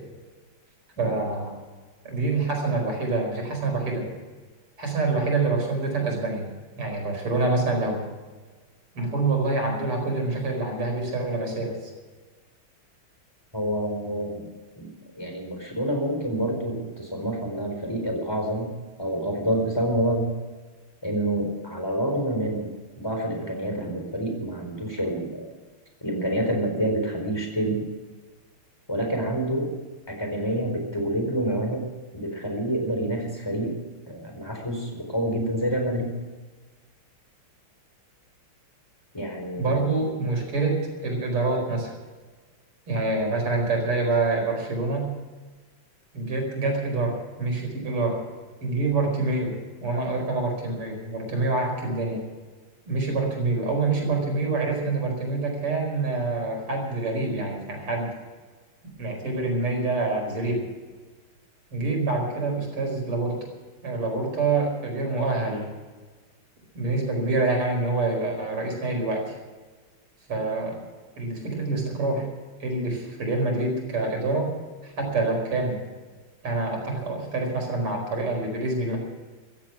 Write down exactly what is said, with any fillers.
فدي الحسنة الوحيدة، مش الحسنة الوحيدة، الحسنة الوحيدة اللي برشلونة اديتها لأسبانيا. يعني برشلونة مثلا لو المفروض والله يعدوا لها كل المشاكل اللي عندها دي بسبب اللمسات. هو يعني برشلونة ممكن برضه تصنفها إنها الفريق الأعظم أو الأفضل بسبب برضه إنه على الرغم من ضعف الإمكانيات، إن الفريق ما عندوش ال- الإمكانيات المادية اللي تخليه يشتري، ولكن عنده أكاديمية بتولد له مواهب بتخليه يقدر ينافس فريق معاه فلوس وقوي جدا زي ريال مدريد. يعني برضو مشكلة الإدارات مثلا، يعني مثلا أنت تلاقي بقى برشلونة جت جت إدارة مشيت إدارة، جه بارتيميو، وأنا قريت على بارتيميو، بارتيميو عك الدنيا، مشي بارتيميو. أول ما مشي بارتيميو عرفت إن بارتيميو ده كان آه، حد غريب، يعني كان حد معتبر النادي ده زريب. جه بعد كده الأستاذ لابورتا، آه، لابورتا غير مؤهل بنسبة كبيرة يعني إن هو يبقى رئيس نادي دلوقتي. ففكرة الاستقرار اللي في ريال مدريد كإدارة، حتى لو كان، أنا أتفق أو أختلف مثلا مع الطريقة اللي بيريز بيها،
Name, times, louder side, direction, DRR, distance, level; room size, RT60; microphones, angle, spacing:
voice 1, 1.0-1.5 2.0-4.1 4.8-6.5 6.8-8.0 9.0-11.9 39.6-41.9 42.9-45.1 46.1-48.2 48.6-52.2 52.9-58.1 59.0-60.7 61.7-63.4 63.8-65.7 66.7-69.4 70.3-70.8 71.2-72.3 72.6-74.5 74.8-75.8 76.4-79.0, right 3 dB, 85° right, 2 dB, 5.7 m, -26 dB
voice 2, 13.5-14.5 14.8-14.9 15.2-18.7 19.0-20.3 21.0-25.5 26.0-27.9 28.9-29.7 30.1-31.9 32.1-33.8 34.1-36.1 39.1-39.9, right 1 dB, 10° left, 2 dB, 4.3 m, -27 dB
15.5 x 15.0 x 6.0 m, 1.3 s
omnidirectional pair, 2.4 m